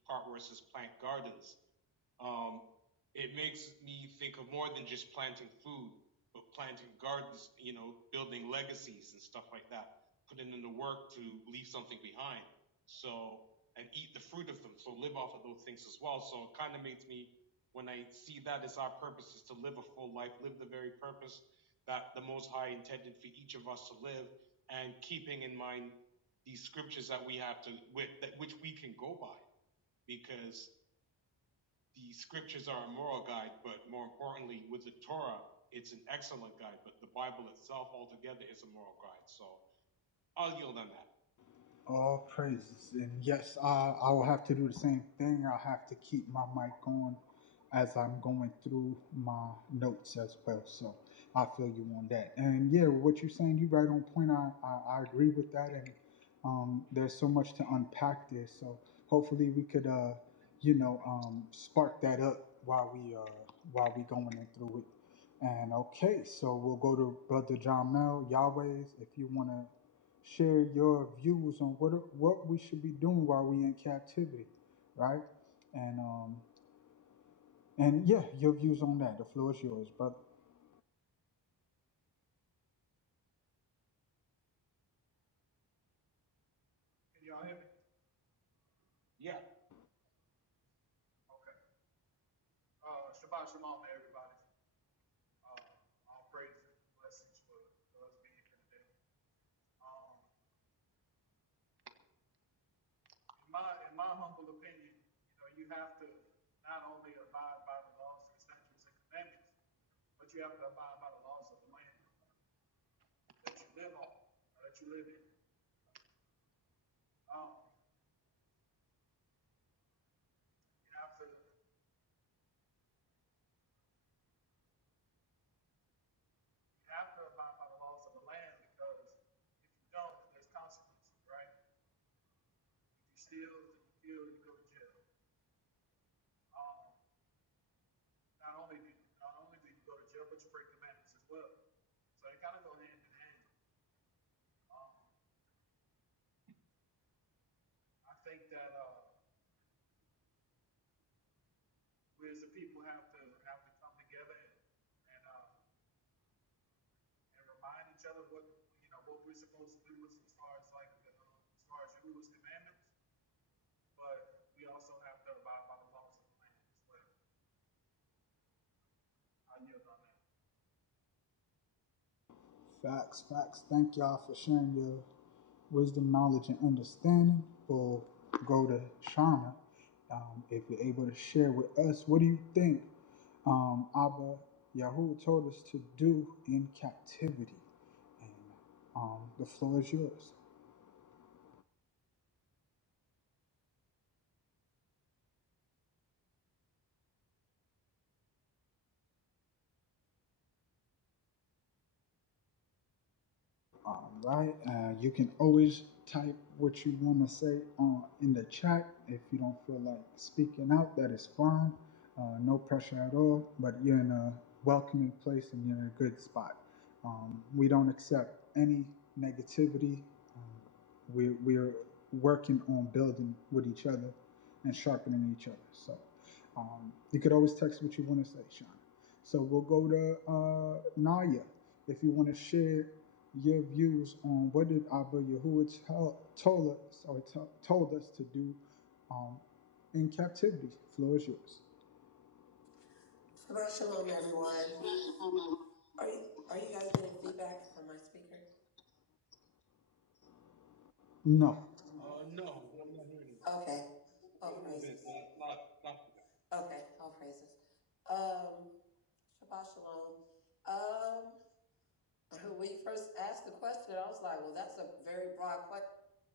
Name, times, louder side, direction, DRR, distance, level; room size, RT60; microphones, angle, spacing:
voice 1, 0.0-1.5 2.2-2.6 3.1-5.9 6.3-9.9 10.3-12.5 12.9-13.4 13.7-17.3 17.7-21.4 21.9-24.3 24.7-25.9 26.5-29.4 30.1-30.7 31.9-35.4 35.7-39.6 40.4-41.1 89.2-89.4 252.0-253.4 254.5-256.3, right 5 dB, 60° right, 7 dB, 1.6 m, -45 dB
voice 2, 41.9-47.2 47.7-55.9 56.4-58.8 59.1-60.2 60.6-64.8 65.1-69.7 70.2-74.5 75.0-75.2 75.7-76.4 77.8-80.1 172.6-175.0 175.7-184.4 184.7-187.6 188.2-188.6 188.9-190.7 191.4-191.6 203.8-218.3 218.5-220.7 221.0-231.5 231.9-232.9 233.3-238.5 239.1-239.4 239.9-241.6 244.8-245.7 251.2-251.9, left 10 dB, 45° left, 13 dB, 0.5 m, -33 dB
voice 3, 87.1-87.7 91.3-91.6 92.8-94.4 95.4-95.8 96.1-96.7 97.0-97.7 97.9-98.4 98.7-98.8 99.8-100.2 103.5-104.9 105.4-106.2 106.6-109.4 110.2-112.1 113.4-114.1 114.6-115.2 117.3-117.7 120.9-121.4 126.8-129.2 129.9-130.9 131.3-131.5 133.2-135.0 136.5-136.9 138.4-141.5 142.2-143.4 144.7-145.1 148.0-149.1 152.2-154.5 155.1-155.5 157.3-158.4 158.9-161.4 161.7-162.7 164.0-166.5 166.9-167.1 169.5-170.2, right 4 dB, 45° right, 5 dB, 1.9 m, -51 dB
voice 4, 243.3-245.2 245.9-248.4 251.8-252.3 252.7-253.1 253.4-255.6 256.5-257.5 258.0-258.6 259.5-260.1 260.6-261.4 262.3-265.8, left 4 dB, 75° left, 0 dB, 3.3 m, -42 dB
23.5 x 15.0 x 2.9 m, 0.79 s
wide cardioid pair, 115°, 43 cm